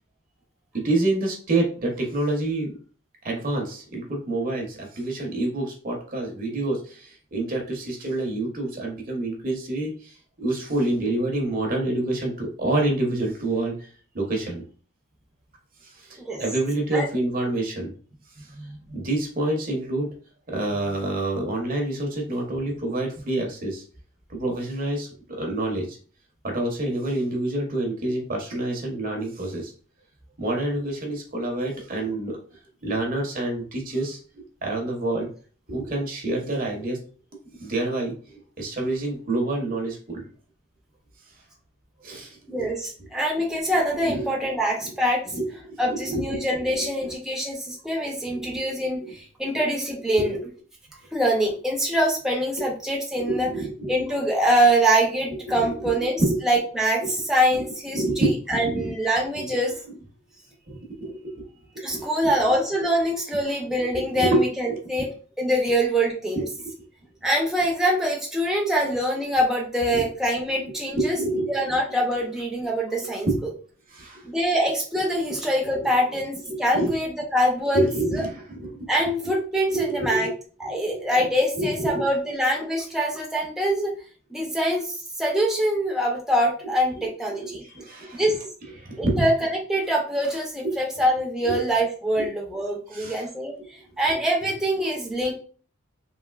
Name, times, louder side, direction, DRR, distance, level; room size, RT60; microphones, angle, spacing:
voice 1, 0.7-2.7 3.2-14.6 15.8-17.9 18.4-18.5 18.9-20.1 20.5-23.8 24.3-25.1 25.4-26.0 26.4-29.7 30.4-32.4 32.8-35.3 35.7-37.0 37.6-40.2 42.0-42.7 44.0-44.2 45.3-46.7 47.0-47.1 48.3-48.6 49.0-49.1 49.5-49.6 50.2-50.3 52.6-52.7 53.1-53.9 55.4-56.4 57.0-57.1 57.9-58.9 59.4-59.5 60.7-61.4 61.9-62.3 64.1-64.4 66.4-66.7 69.9-70.1 70.5-71.7 73.3-73.4 73.9-74.2 75.6-75.9 76.5-76.9 77.7-78.7 79.7-80.3 80.6-81.0 81.5-82.3 86.6-87.0 87.3-88.2 88.6-89.2 90.6-90.8 91.4-91.6 92.2-92.3 92.9-93.2 94.9-95.0, right 2 dB, 40° right, 1 dB, 0.6 m, -27 dB
voice 2, 18.5-18.9 42.5-45.4 45.8-50.4 51.1-53.5 53.9-59.7 61.8-65.1 65.4-66.4 67.2-71.2 71.5-73.3 74.3-77.9 78.1-78.2 78.9-80.3 80.6-83.9 84.3-87.6 88.1-88.5 89.0-95.3, equal, ahead, -2 dB, 0.5 m, -24 dB
3.2 x 2.6 x 2.3 m, 0.41 s
head